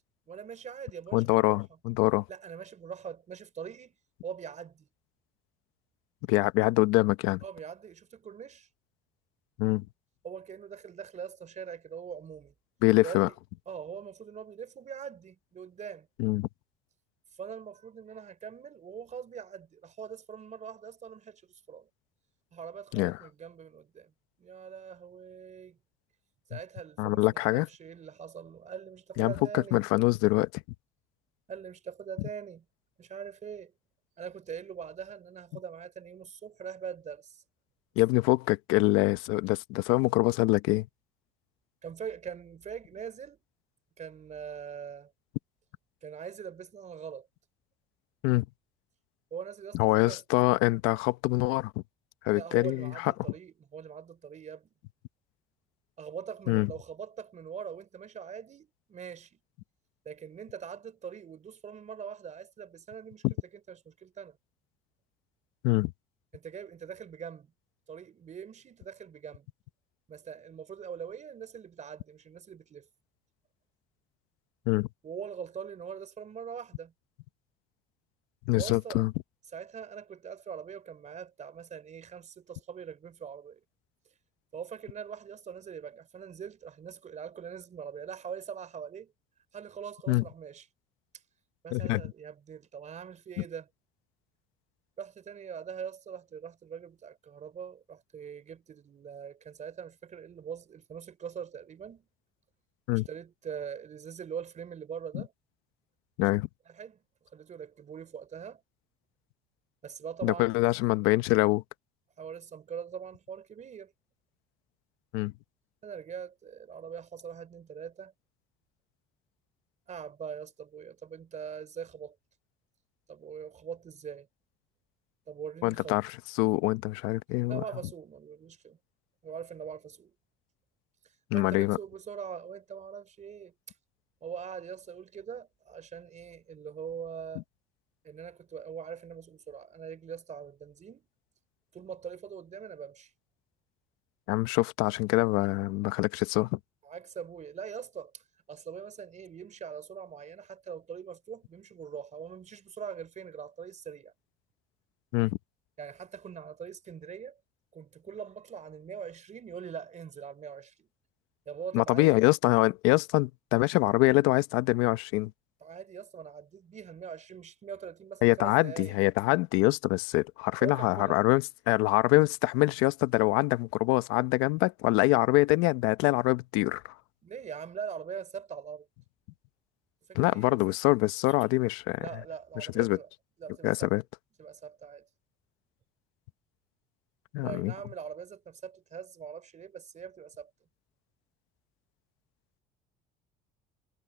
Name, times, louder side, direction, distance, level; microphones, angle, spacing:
voice 1, 0.3-1.6 2.3-4.0 4.2-4.9 7.4-8.7 10.2-12.5 13.0-13.3 13.7-16.1 17.4-21.9 22.5-24.1 24.4-25.8 26.5-29.9 31.5-32.7 33.0-33.7 34.2-37.4 41.8-43.4 44.0-45.1 46.0-47.3 49.3-50.2 52.3-54.7 56.0-59.4 60.0-63.2 63.5-64.4 66.3-67.5 67.9-69.5 70.1-72.9 75.0-76.9 78.5-79.0 79.5-83.6 84.5-89.1 89.5-90.7 91.6-93.7 95.0-102.1 102.9-105.3 106.7-107.0 107.3-108.6 109.8-110.8 112.2-113.9 115.8-118.1 119.9-122.2 123.1-124.3 125.3-126.0 127.5-128.8 129.2-130.1 131.3-133.5 134.2-137.4 138.0-141.1 141.7-143.1 146.8-154.1 155.8-157.4 157.7-160.9 161.5-162.2 165.6-169.0 170.6-171.2 177.2-178.9 180.1-180.6 182.0-183.1 183.4-183.9 184.4-185.1 187.4-190.5, right 7 dB, 35° right, 4.5 m, -42 dB
voice 2, 1.1-2.2 6.3-7.4 9.6-9.8 12.8-13.3 16.2-16.5 22.9-23.2 26.5-26.6 27.0-27.7 29.2-30.6 38.0-40.9 48.2-48.4 49.7-51.7 52.2-53.1 56.5-56.7 63.2-63.3 65.6-65.9 74.7-74.9 78.5-79.1 90.1-90.2 91.7-92.0 102.9-103.1 105.1-105.2 106.2-106.5 110.2-111.6 115.1-115.3 125.6-127.6 131.3-131.8 144.3-146.6 155.1-155.4 161.7-165.3 168.2-176.8 180.1-182.0 182.8-183.0 183.6-184.0 187.3-187.7, left 20 dB, 85° left, 0.9 m, -25 dB
cardioid pair, 130°, 21 cm